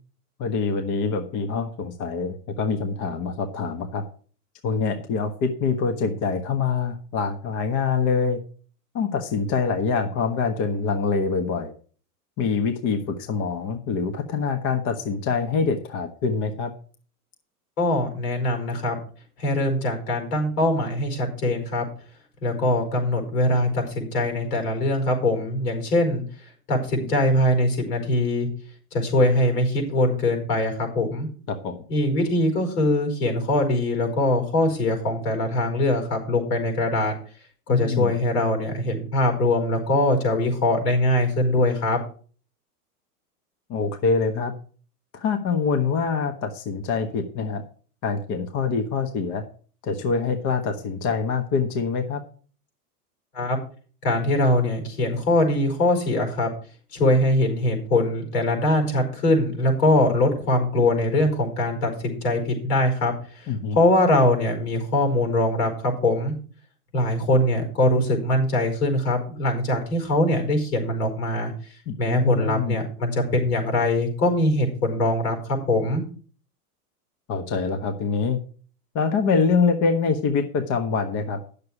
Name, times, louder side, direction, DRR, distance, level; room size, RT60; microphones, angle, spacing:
voice 1, 0.4-4.0 4.6-8.4 8.9-11.7 12.4-16.7 31.5-31.8 37.7-38.1 43.7-44.5 45.1-47.6 48.0-49.4 49.8-52.2 63.5-63.8 71.9-72.8 77.3-78.4 78.9-81.4, left 5 dB, 40° left, 6 dB, 1.3 m, -25 dB
voice 2, 17.8-19.0 19.4-21.8 22.4-26.2 26.7-28.5 28.9-31.3 31.9-37.1 37.7-42.0 53.3-53.6 54.0-56.5 56.9-66.3 66.9-71.5 72.0-75.4 75.7-76.0, left 1 dB, 85° left, 4 dB, 4.8 m, -22 dB
9.4 x 6.9 x 5.8 m, 0.42 s
hypercardioid pair, 110°, 46 cm